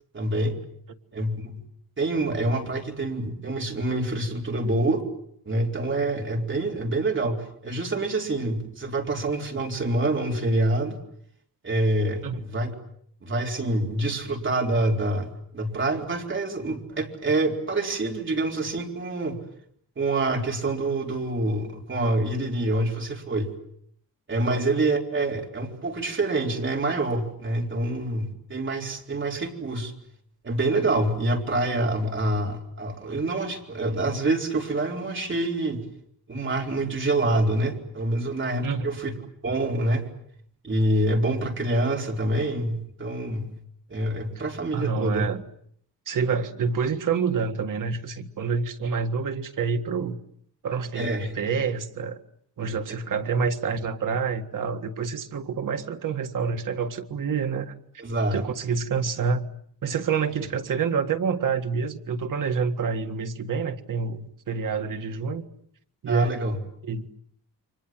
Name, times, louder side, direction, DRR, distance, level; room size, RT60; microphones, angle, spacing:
voice 1, 0.1-0.6 1.1-1.6 2.0-5.0 5.5-11.0 11.6-12.7 13.2-15.3 15.5-19.4 20.0-23.5 24.3-29.9 30.4-35.8 36.3-39.1 39.4-40.1 40.6-43.6 43.9-45.3 50.9-51.4 58.0-58.4 66.1-66.6, right 2 dB, 35° right, 2 dB, 3.9 m, -26 dB
voice 2, 44.7-45.4 46.1-50.2 50.6-52.2 52.6-57.7 58.3-59.5 59.8-65.5 66.0-66.3 66.8-67.1, right 5 dB, 60° right, 6 dB, 1.8 m, -27 dB
29.5 x 25.0 x 7.5 m, 0.68 s
wide cardioid pair, 150°, 36 cm